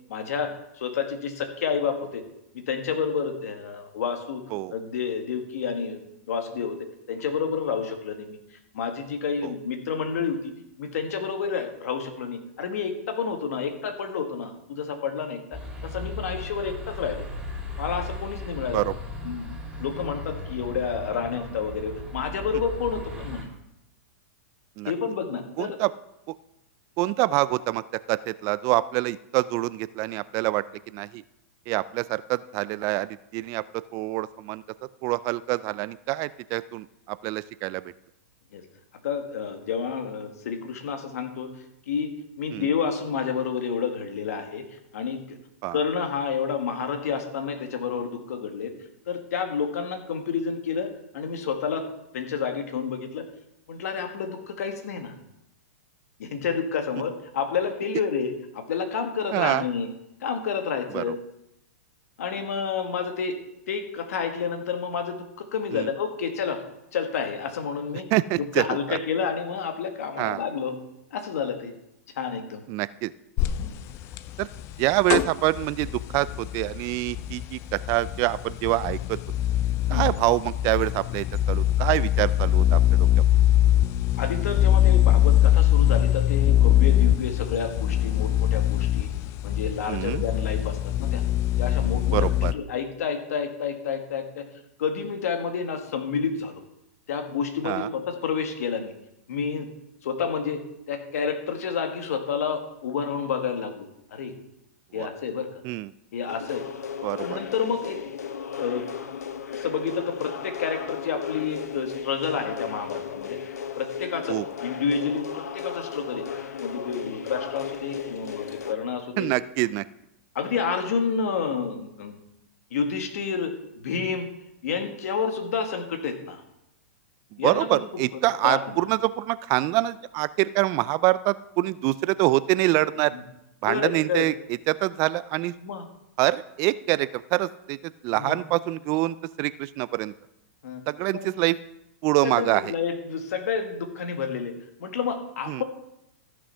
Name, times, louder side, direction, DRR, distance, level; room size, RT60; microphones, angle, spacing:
voice 1, 0.1-0.5 0.8-2.2 2.5-4.4 4.7-6.0 6.3-6.8 7.1-8.4 8.7-10.5 10.8-17.3 17.8-18.8 19.2-19.5 19.8-23.5 24.9-25.8 38.5-38.6 39.0-41.5 41.9-44.6 44.9-45.2 45.7-48.7 49.1-51.9 52.1-53.3 53.7-55.1 56.2-59.9 60.2-61.2 62.2-63.4 63.7-66.6 66.9-68.1 68.5-70.8 71.1-71.7 72.2-72.6 73.6-73.8 79.9-80.1 84.2-89.1 89.4-91.2 91.6-92.2 92.5-94.4 94.8-96.6 97.1-98.9 99.3-99.7 100.0-100.6 100.9-104.3 104.9-105.5 106.1-106.6 107.2-108.0 108.6-108.9 109.5-113.4 113.8-116.3 116.6-119.3 120.4-122.2 122.7-124.3 124.6-126.4 127.4-127.8 128.4-128.9 133.7-134.3 135.6-135.9 138.1-138.4 140.6-140.8 141.1-141.3 142.2-144.5 144.8-145.6, left 6 dB, 70° left, 6 dB, 1.9 m, -29 dB
sound 1, 15.5-23.4, left 2 dB, 5° right, 3.1 m, -36 dB
voice 2, 25.6-25.9 27.0-30.6 30.9-31.2 31.7-33.6 33.9-34.6 35.0-37.8 42.5-42.7 45.6-45.8 59.3-59.6 60.9-61.1 65.7-65.9 68.1-69.0 70.2-70.4 72.7-73.1 74.4-74.5 74.8-79.2 79.9-83.1 89.9-90.2 92.1-92.5 97.6-97.9 104.9-105.1 105.6-105.9 107.0-107.4 114.3-114.4 119.2-119.8 127.4-133.1 133.6-134.3 134.7-135.5 136.2-140.1 140.9-141.6 142.0-142.7 145.5-145.6, right 18 dB, 35° right, 18 dB, 0.4 m, -25 dB
sound 2, 73.4-92.5, left 12 dB, 35° left, 0.5 m, -22 dB
sound 3, 106.3-118.7, left 8 dB, 85° left, 0.8 m, -35 dB
14.0 x 6.2 x 5.6 m, 0.85 s
hypercardioid pair, 130°, 8 cm